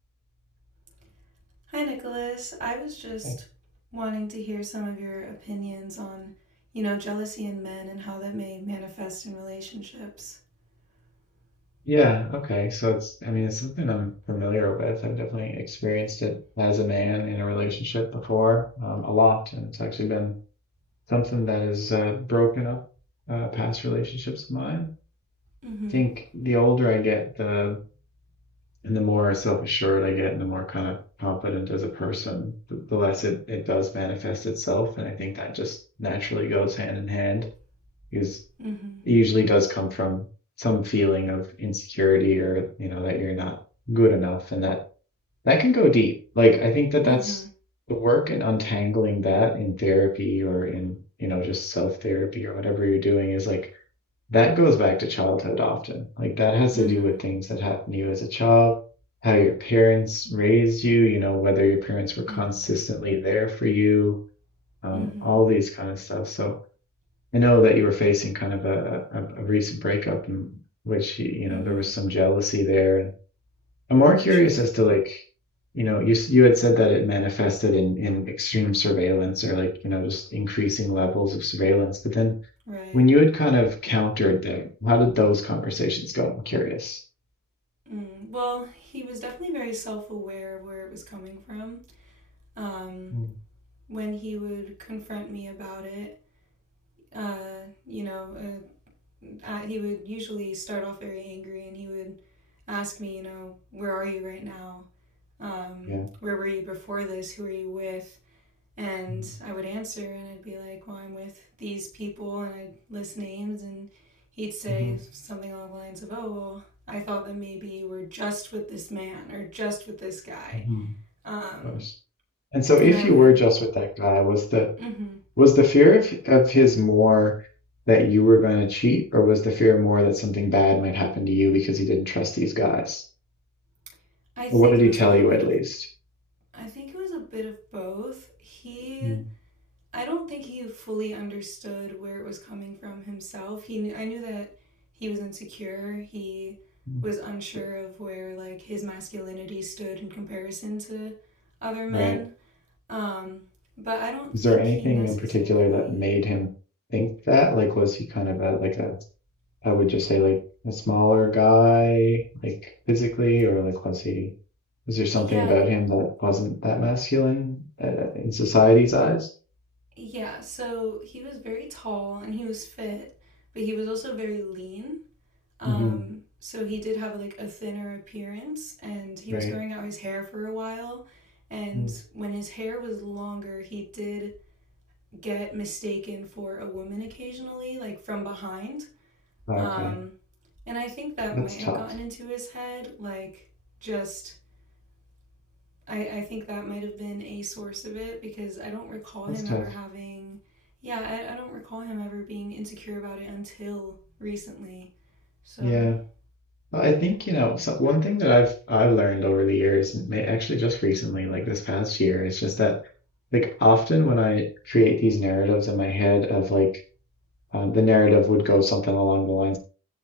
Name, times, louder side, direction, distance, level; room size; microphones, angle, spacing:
voice 1, 1.7-3.4 3.9-6.3 6.7-10.4 25.6-26.0 38.6-39.0 47.0-47.5 56.7-57.2 62.3-62.7 64.9-65.4 71.5-71.9 74.2-74.6 82.7-83.0 87.9-92.2 92.5-93.1 93.9-96.1 97.1-98.7 99.2-102.1 102.7-104.8 105.4-105.9 106.2-108.2 108.8-114.0 114.4-120.9 121.2-121.8 122.8-123.4 124.8-125.2 134.4-135.5 136.5-139.2 139.9-144.5 145.0-146.5 147.0-151.1 151.6-152.3 152.9-153.4 153.8-156.0 165.2-165.6 170.0-173.1 173.5-175.0 175.6-184.3 185.1-188.9 189.6-190.1 190.7-193.4 193.8-194.3 195.9-200.4 200.8-203.9 204.2-204.9 205.4-205.9, equal, 35° right, 6.4 m, -34 dB
voice 2, 11.9-20.3 21.1-22.8 23.3-24.9 25.9-27.8 28.8-37.4 38.1-38.4 39.1-40.2 40.6-43.5 43.9-44.8 45.4-47.4 47.9-53.6 54.3-58.8 59.2-64.2 64.8-66.5 67.3-70.5 70.9-73.1 73.9-75.2 75.7-82.3 82.9-87.0 93.1-93.3 105.9-106.1 114.8-115.0 120.6-120.9 121.8-121.9 122.5-124.7 125.4-127.3 127.9-133.0 134.5-135.9 139.0-139.2 146.9-147.0 151.9-152.2 154.4-156.5 156.9-159.0 159.6-160.4 160.6-162.5 162.9-164.3 164.9-169.3 175.6-176.0 179.3-179.5 181.7-181.9 189.5-189.9 191.7-191.8 199.5-199.6 205.6-206.0 206.7-212.8 213.3-216.7 217.5-219.6, left 2 dB, 45° left, 2.3 m, -22 dB
16.0 x 5.3 x 4.1 m
head